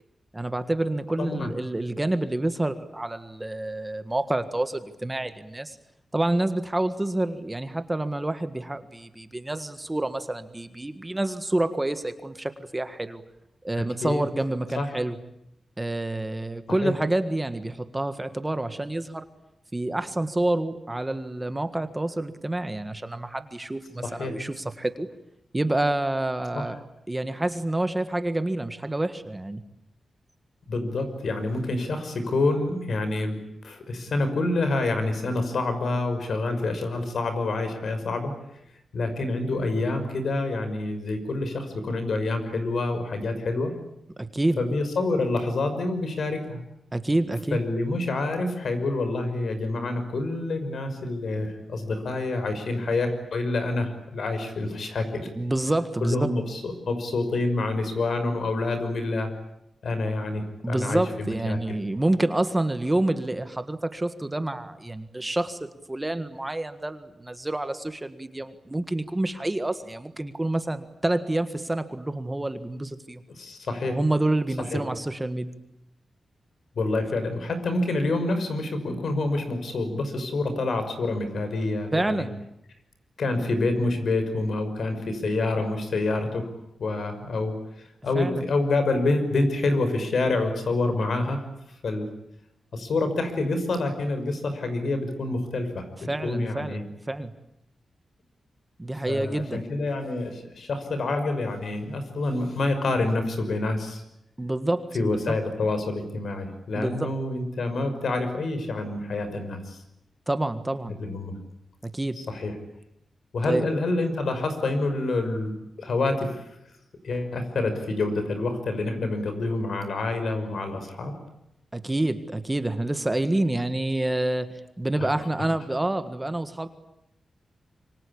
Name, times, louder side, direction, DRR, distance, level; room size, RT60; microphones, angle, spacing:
voice 1, 0.3-5.8 6.1-13.2 13.6-15.2 15.8-19.2 19.7-25.1 25.5-26.8 27.1-29.6 44.2-44.6 46.9-47.6 55.3-56.2 60.6-73.2 73.9-75.5 81.9-82.3 88.1-88.4 96.1-97.3 98.8-99.6 104.4-105.1 106.7-107.1 110.3-111.0 111.8-112.3 113.4-113.6 121.7-126.7, right 1 dB, 15° right, 10 dB, 1.7 m, -28 dB
voice 2, 1.2-1.5 14.0-14.3 14.7-14.9 16.7-16.9 24.0-24.4 26.5-26.6 30.7-33.4 33.6-38.3 38.9-43.7 44.6-46.6 47.5-55.3 56.0-59.3 59.8-61.6 73.3-74.0 74.7-74.8 76.8-82.2 83.2-86.5 86.8-91.4 91.8-92.1 92.7-96.8 99.1-104.0 104.9-109.8 110.9-111.4 112.3-112.5 113.3-115.5 115.8-116.5 117.0-121.1 125.0-125.1, left 2 dB, 65° left, 8 dB, 5.9 m, -27 dB
27.0 x 24.5 x 8.6 m, 0.82 s
wide cardioid pair, 125°, 0 cm